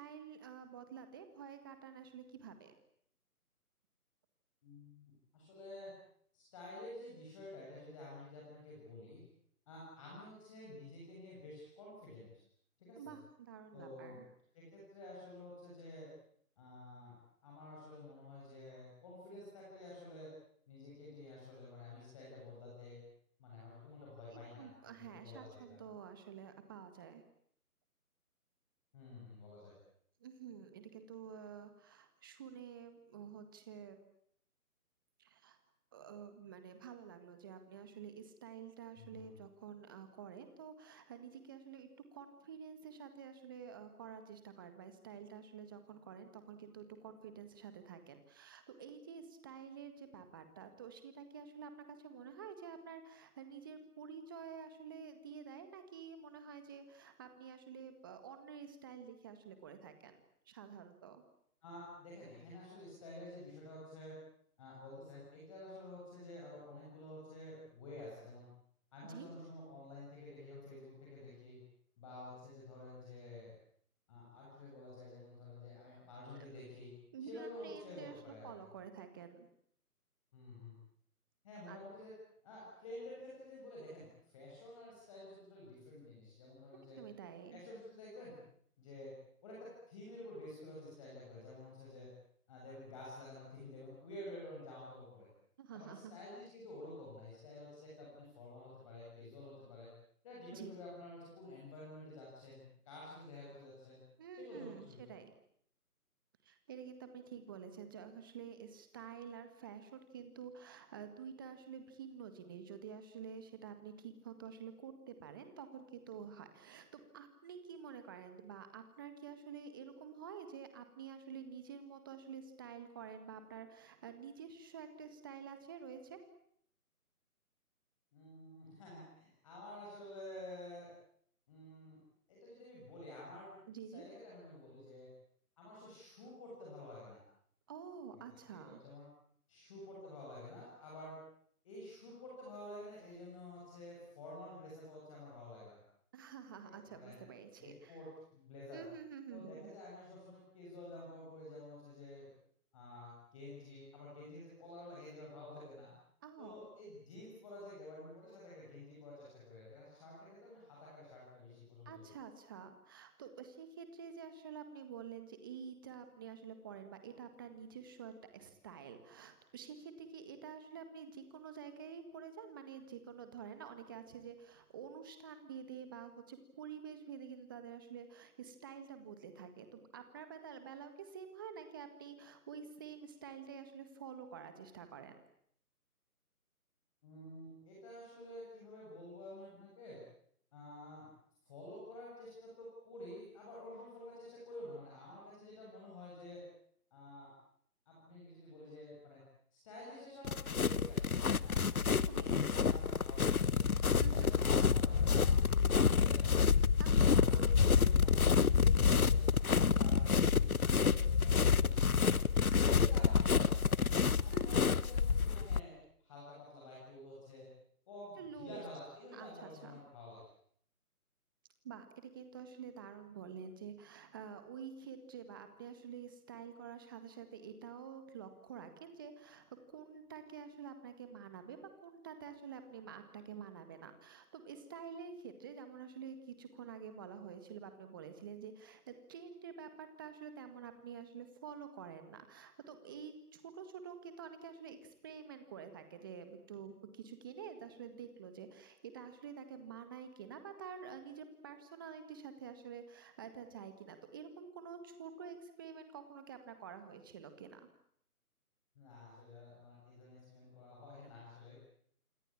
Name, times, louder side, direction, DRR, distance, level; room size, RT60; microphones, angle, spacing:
voice 1, 0.0-2.7 13.0-14.2 24.3-27.2 30.2-34.0 35.2-35.6 35.9-60.2 60.5-61.2 69.1-69.3 76.4-76.7 77.1-78.2 78.4-79.5 81.7-81.8 87.0-87.6 95.6-96.1 100.5-100.7 104.2-105.3 106.5-126.2 133.7-134.0 137.7-138.8 146.1-148.0 148.7-149.7 156.2-156.6 161.9-185.2 201.9-202.4 204.0-204.3 206.8-207.5 214.3-214.6 218.2-218.6 219.1-219.7 221.6-257.6, right 7 dB, 15° right, 9 dB, 1.8 m, -49 dB
voice 2, 4.6-5.9 6.3-9.2 9.7-12.3 12.8-13.1 13.7-14.2 14.5-16.1 16.6-17.2 17.4-20.3 20.7-23.0 23.4-24.7 25.0-25.8 28.9-29.8 39.0-39.3 61.6-64.2 64.6-68.5 68.9-71.6 72.0-73.5 74.1-76.9 77.2-78.7 80.3-80.8 81.4-82.1 82.4-87.0 87.5-88.4 88.8-89.1 89.4-92.1 92.5-95.3 95.7-99.9 100.2-104.0 104.3-105.2 128.1-130.9 131.5-132.0 132.3-133.6 133.9-135.1 135.6-137.2 138.5-139.1 139.5-141.2 141.6-145.8 146.6-147.1 147.6-148.8 149.3-152.3 152.7-155.9 156.4-162.2 187.0-190.0 190.5-191.1 191.4-196.4 196.9-197.3 197.9-199.2 199.5-203.6 204.0-206.8 207.2-212.3 212.7-213.7 214.2-217.5 217.9-220.2 258.8-261.6, left 1 dB, 20° left, -4 dB, 7.2 m, -51 dB
sound 1, 200.2-215.6, left 6 dB, 70° left, 1.1 m, -28 dB
28.0 x 23.0 x 8.8 m, 0.66 s
figure-of-eight pair, 165°, 45 cm